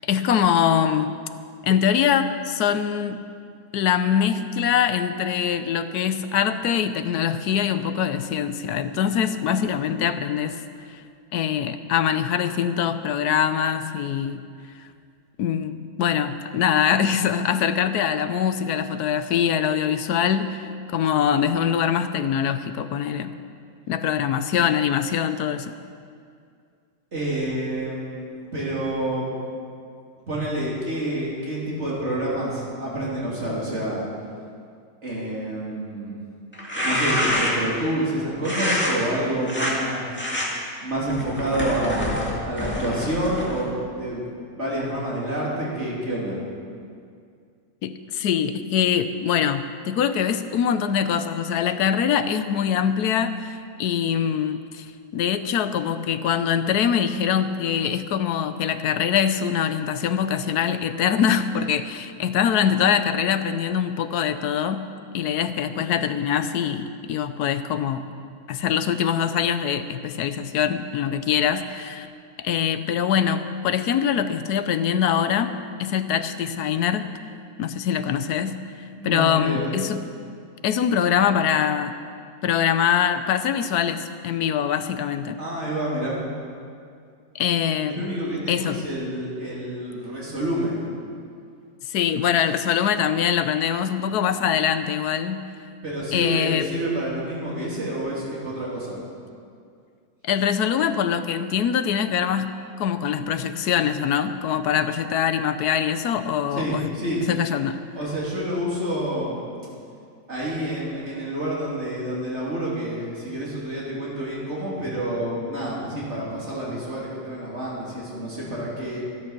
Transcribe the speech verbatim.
Es como, en teoría, son la mezcla entre lo que es arte y tecnología y un poco de ciencia. Entonces, básicamente aprendes eh, a manejar distintos programas y, mm, bueno, nada, eso, acercarte a la música, a la fotografía, al audiovisual, como desde un lugar más tecnológico, poner la programación, animación, todo eso. Eh, pero ponele, ¿qué, qué tipo de programas aprenden a usar? O sea, em, no sé, tipo Pro Tools y esas cosas, o algo más, más enfocado a, a la actuación, o de varias ramas del arte, ¿qué, qué onda? Sí, sí, que bueno, te juro que ves un montón de cosas, o sea, la carrera es muy amplia y mm, de hecho como que cuando entré me dijeron que es como que la carrera es una orientación vocacional eterna porque estás durante toda la carrera aprendiendo un poco de todo y la idea es que después la terminás y, y vos podés como hacer los últimos dos años de especialización en lo que quieras. Eh, pero bueno, por ejemplo, lo que estoy aprendiendo ahora es el Touch Designer. No sé si lo conoces, pero No, ni um, idea. es, es un programa para programar, para hacer visuales en vivo, básicamente. Ah, ahí va, mirá. El único que Eh, tengo eso. es el, el Resolume. Sí, bueno, el Resolume también lo aprendemos un poco más adelante igual. ¿Pero sirve, sirve Eh, para lo mismo que ese o es, es otra cosa? El Resolume, por lo que entiendo, tiene que ver más como con las proyecciones, ¿o no? Como para proyectar y mapear y eso, o, o Sí, estoy sí. fallando. O sea, yo lo uso ahí en, en el lugar donde, donde laburo, que si querés otro día te cuento bien cómo, pero nada, sí, para pasar las visuales que traen las bandas y eso, no sé para qué,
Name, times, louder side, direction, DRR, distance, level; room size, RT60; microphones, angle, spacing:
voice 1, 0.1-1.1 1.6-3.2 3.7-10.6 11.3-14.4 15.4-15.7 16.0-23.3 23.9-25.7 47.8-54.9 55.1-64.8 65.1-68.1 68.5-72.1 72.4-75.5 75.8-77.1 77.6-78.6 79.0-80.0 80.6-82.0 82.4-85.4 87.3-88.1 88.5-88.8 91.9-95.5 96.1-96.7 100.2-106.9 107.3-107.8, left 8 dB, 75° left, 11 dB, 1.2 m, -23 dB
voice 2, 27.1-28.3 28.5-29.3 30.3-34.0 35.0-36.2 36.8-40.2 40.8-46.4 79.0-79.7 85.4-86.2 87.9-90.8 95.8-99.0 106.5-107.2 108.0-109.5 110.3-119.0, right 1 dB, 45° right, -5 dB, 3.5 m, -28 dB
sound 1, 36.5-37.8 38.4-38.9 39.4-39.7 40.2-40.5 41.1-43.7, left 1 dB, 5° left, 2.0 m, -26 dB
13.0 x 12.5 x 6.1 m, 2.3 s
omnidirectional pair, 1.7 m